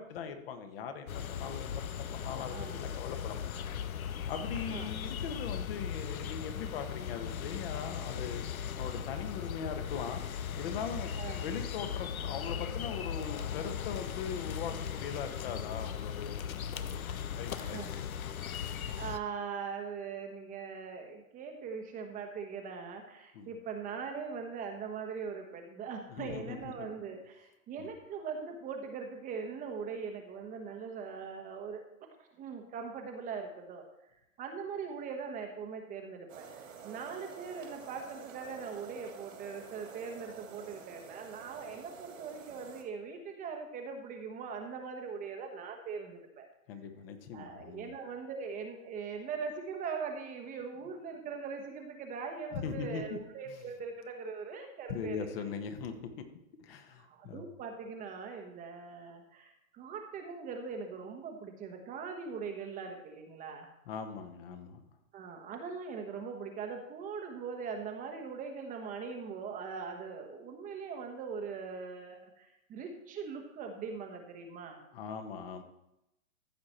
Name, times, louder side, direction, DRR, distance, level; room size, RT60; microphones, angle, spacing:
voice 1, 0.0-3.6 4.3-8.4 8.7-10.2 10.6-11.1 11.4-18.1 23.3-23.5 26.1-26.9 27.8-27.9 46.7-47.9 52.5-53.2 53.5-53.6 54.9-56.0 56.6-57.4 63.9-64.8 74.9-75.6, left 6 dB, 45° left, 6 dB, 1.5 m, -40 dB
sound 1, 1.1-19.2, left 8 dB, 80° left, 0.9 m, -38 dB
voice 2, 2.5-2.9 4.5-4.9 11.2-11.5 17.6-18.0 18.4-31.9 32.4-33.8 34.4-46.5 47.3-55.5 57.0-63.7 65.1-74.8, right 5 dB, 20° right, 4 dB, 1.2 m, -41 dB
sound 2, 36.3-42.8, right 6 dB, 65° right, 2.6 m, -49 dB
14.5 x 6.5 x 4.4 m, 0.87 s
hypercardioid pair, 140°, 41 cm